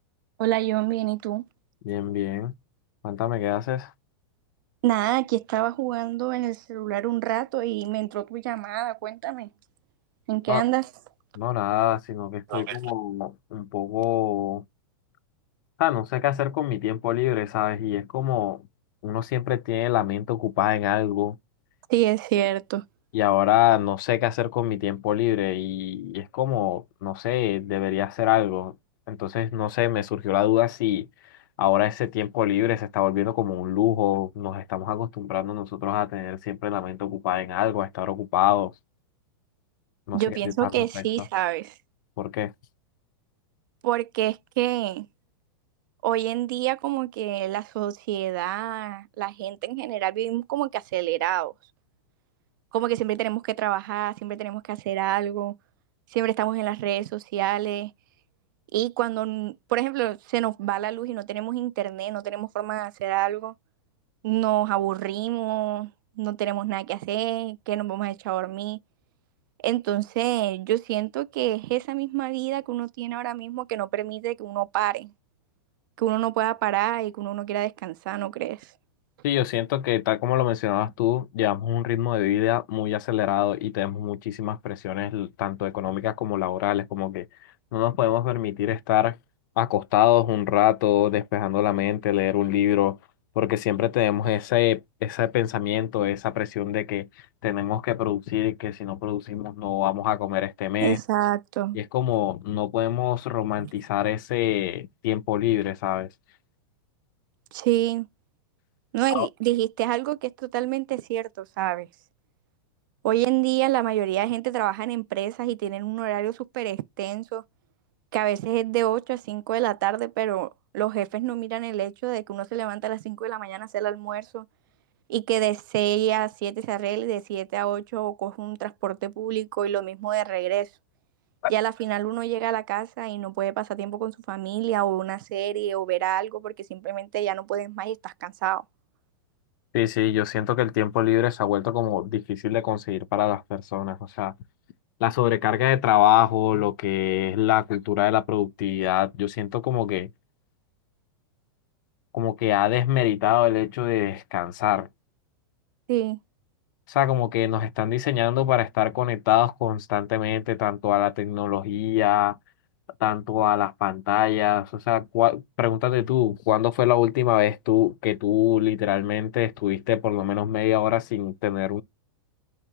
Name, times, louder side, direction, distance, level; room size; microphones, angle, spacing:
voice 1, 0.4-1.4 4.8-9.5 10.3-10.9 12.5-12.9 21.9-22.8 40.1-41.7 43.8-45.1 46.0-51.5 52.7-55.5 56.1-57.9 58.7-63.5 64.2-65.9 66.2-68.8 69.6-75.1 76.0-78.6 100.8-101.8 103.6-103.7 107.5-108.1 108.9-111.9 113.0-117.4 118.1-124.5 125.1-130.7 131.5-138.6 155.9-156.2, right 15 dB, 55° right, 0.4 m, -27 dB
voice 2, 1.8-2.6 3.0-3.9 10.5-10.6 11.4-14.6 15.8-18.6 19.0-21.4 23.1-28.7 29.1-31.1 31.6-38.7 40.1-41.0 42.2-42.5 79.2-87.3 87.7-89.2 89.6-93.0 93.4-97.1 97.4-101.0 101.7-106.1 109.1-109.3 131.4-131.5 139.7-144.3 145.0-150.1 152.1-154.9 156.9-162.4 163.0-171.8, left 13 dB, 50° left, 0.4 m, -24 dB
3.4 x 2.8 x 4.6 m
supercardioid pair, 150°, 13 cm